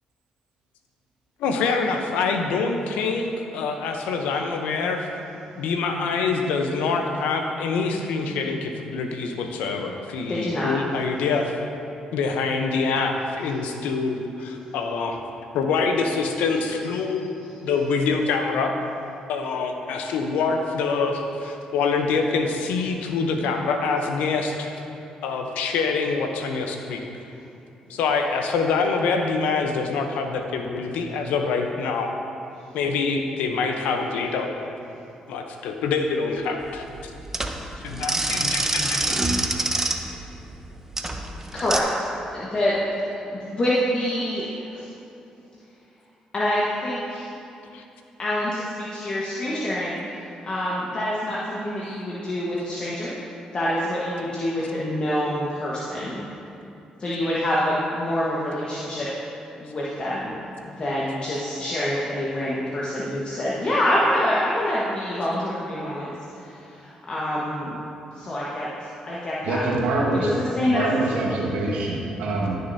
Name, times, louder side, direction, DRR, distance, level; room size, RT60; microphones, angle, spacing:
voice 1, 1.4-5.1 5.6-11.5 12.1-15.2 15.5-17.3 17.6-18.7 19.3-24.7 25.2-27.1 27.9-32.1 32.7-34.5 35.3-37.1 37.8-39.1 47.7-47.8, left 4 dB, 90° left, 4 dB, 0.8 m, -25 dB
voice 2, 10.3-10.7 41.5-42.0 42.3-42.7 43.2-44.5 44.7-44.9 46.3-47.3 48.2-50.0 50.4-53.1 53.5-56.3 57.0-59.1 59.6-60.4 60.6-67.8 68.1-69.6 70.1-70.9, left 1 dB, 45° left, -7 dB, 1.4 m, -26 dB
sound 1, 36.6-41.8, right 2 dB, 20° right, 0.8 m, -26 dB
voice 3, 69.4-70.3 70.7-72.6, right 2 dB, 90° right, -2 dB, 1.4 m, -25 dB
14.5 x 6.6 x 2.8 m, 2.8 s
cardioid pair, 70°, 2 cm